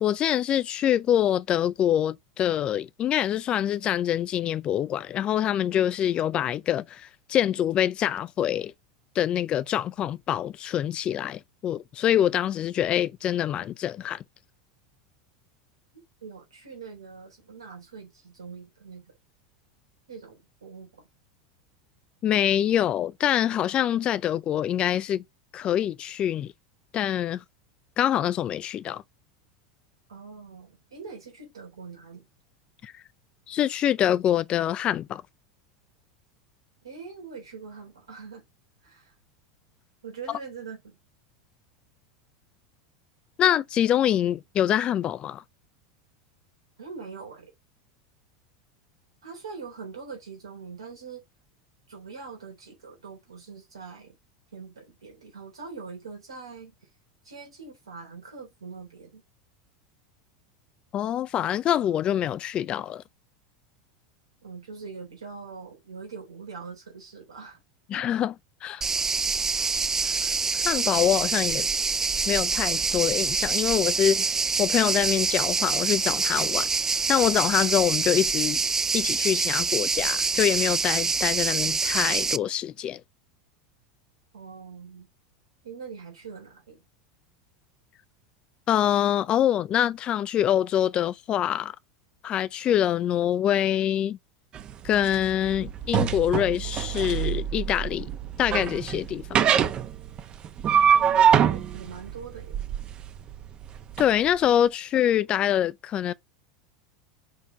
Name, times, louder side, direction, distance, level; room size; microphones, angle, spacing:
voice 1, 0.0-8.7 9.1-14.2 22.2-25.2 25.5-26.5 26.9-27.4 28.0-29.0 32.8-32.9 33.5-35.2 43.4-45.4 60.9-63.0 67.9-68.4 68.6-68.8 70.0-70.1 70.7-71.7 72.3-74.3 74.6-78.6 78.9-83.0 88.7-91.7 92.2-94.2 94.8-98.1 98.4-99.4 104.0-106.1, left 10 dB, 40° left, 0.5 m, -25 dB
voice 2, 16.2-19.0 20.1-21.1 30.1-32.3 36.8-38.4 38.8-39.1 40.0-41.0 46.8-47.5 49.2-51.2 51.9-54.2 54.5-56.7 57.2-59.2 64.4-67.6 84.3-85.1 85.6-86.8 100.9-102.6, right 5 dB, 90° right, 3.5 m, -43 dB
sound 1, 68.8-82.4, right 4 dB, 15° right, 0.4 m, -26 dB
sound 2, 94.5-104.1, right 8 dB, 40° right, 1.1 m, -24 dB
6.5 x 3.9 x 5.6 m
hypercardioid pair, 90°, 3 cm